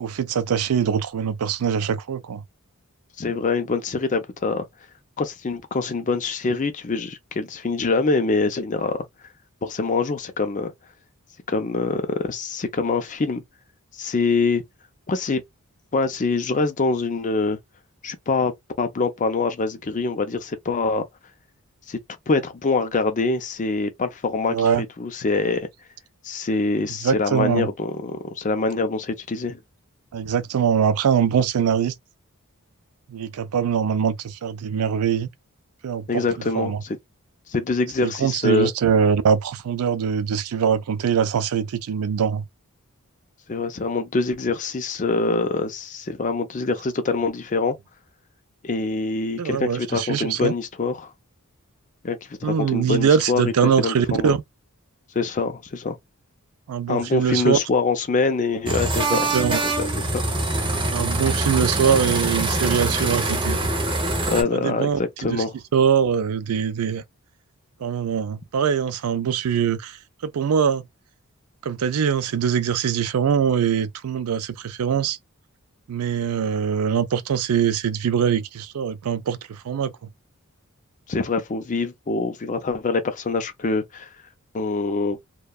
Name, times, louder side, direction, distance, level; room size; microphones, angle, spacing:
voice 1, 0.0-2.4 24.5-24.8 26.9-27.7 30.1-31.9 33.1-35.3 35.8-36.2 36.5-36.8 38.0-42.5 49.4-50.5 52.4-54.4 56.7-57.6 59.1-59.6 60.9-63.6 64.5-65.4 65.7-67.0 67.8-70.9 71.6-75.2 75.9-79.9, right 7 dB, 80° right, 0.4 m, -23 dB
voice 2, 3.2-4.7 5.2-9.1 9.6-10.7 11.5-13.4 14.0-14.6 15.1-15.4 15.9-17.6 18.0-18.5 18.8-21.1 21.9-22.0 22.3-25.7 26.2-29.6 36.1-37.0 37.5-38.7 43.5-47.8 48.6-51.1 52.0-53.5 53.8-54.4 55.1-56.0 56.9-59.3 59.6-60.2 64.3-65.5 81.1-84.1 84.5-85.2, left 3 dB, 35° left, 0.5 m, -24 dB
sound 1, 58.7-64.4, right 2 dB, 20° right, 0.6 m, -24 dB
2.8 x 2.2 x 2.2 m
head